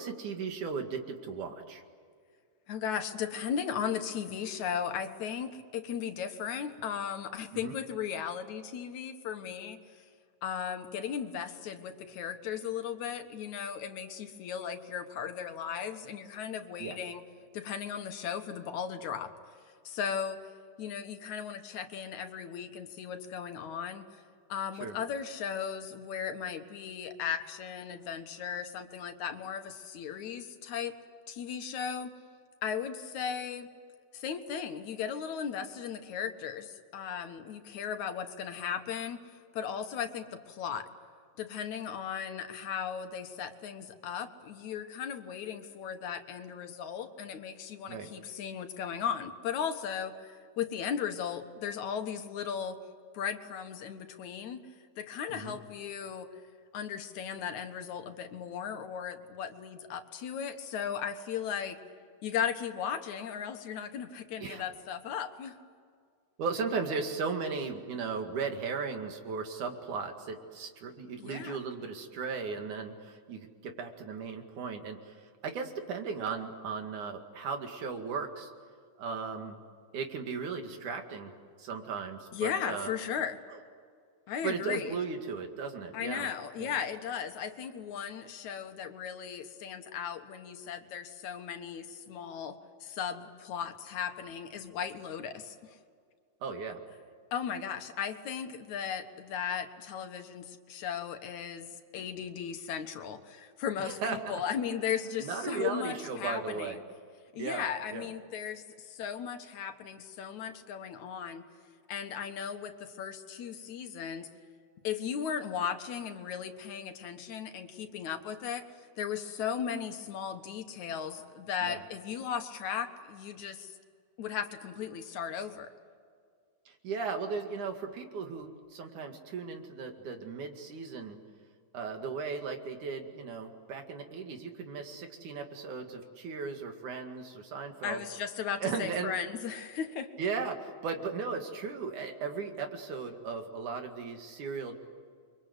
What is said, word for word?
Is a T V show addictive to watch? Oh gosh, depending on the T V show, I think it can be different. Um, I think with reality T V, for me, um, getting invested with the characters a little bit, you know, it makes you feel like you're a part of their lives and you're kind of Yeah. waiting, depending on the show, for the ball to drop. So, you know, you kind of want to check in every week and see what's going on. Um, with True. other shows where it might be action, adventure, something like that, more of a series type T V show, I would say same thing. You get a little invested in the characters. Um, you care about what's going to happen, but also I think the plot, depending on how they set things up, you're kind of waiting for that end result, and it makes you want to Right. keep seeing what's going on. But also, with the end result, there's all these little breadcrumbs in between that kind of hmm help you understand that end result a bit more or what leads up to it. So I feel like you got to keep watching or else you're not going to pick any of that stuff up. Well, sometimes there's so many, you know, red herrings or subplots that str- it lead you a Yeah. little bit astray, and then you get back to the main point. And I guess depending on on uh, how the show works, um, it can be really distracting sometimes. But Yeah, uh, for sure. I but it does glue agree. you to it, doesn't it? I Yeah, know. yeah. Yeah, it does. I think one show that really stands out when you said there's so many small subplots happening is White Lotus. Oh yeah, Oh my gosh, I think that that television s- show is A D D central for most people. I mean, there's just not a so reality much show, by the way. happening. Yeah, Yeah, I yeah. mean, there's so much happening, so much going on. And I know with the first two seasons, if you weren't watching and really paying attention and keeping up with it, there were so many small details Yeah. that if you lost track, you just would have to completely start over. Yeah, well, there's, you know, for people who sometimes tune into the the, the mid-season, uh, the way like they did, you know, back in the eighties, you could miss sixteen episodes of Cheers or Friends or I Seinfeld, was just about to and say then Friends. yeah, but but no, it's true. E- Every episode of a lot of these serial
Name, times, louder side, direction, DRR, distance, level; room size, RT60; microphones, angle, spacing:
voice 1, 0.0-1.8 7.6-7.7 16.8-17.0 24.8-24.9 47.9-48.1 55.3-55.6 64.4-64.6 66.4-78.5 79.0-79.6 79.9-81.3 81.6-82.9 84.4-86.3 86.6-86.7 96.4-96.8 103.8-104.4 105.2-106.8 107.4-107.6 107.9-108.1 121.6-121.8 126.7-131.2 131.7-138.0 138.6-139.1 140.2-144.8, right 5 dB, 80° right, 4 dB, 3.6 m, -36 dB
voice 2, 2.7-10.0 10.4-17.2 17.5-19.3 19.8-20.4 20.8-24.1 24.5-30.9 31.3-32.1 32.6-33.7 34.1-40.9 41.4-52.8 53.1-54.6 55.0-56.3 56.7-61.8 62.2-65.6 71.2-71.6 82.3-83.4 84.3-85.0 85.9-95.8 97.3-106.8 107.3-111.5 111.9-114.3 114.8-123.8 124.2-125.7 137.8-140.1, left 8 dB, 70° left, 7 dB, 2.7 m, -36 dB
29.0 x 24.0 x 8.1 m, 2.1 s
omnidirectional pair, 3.5 m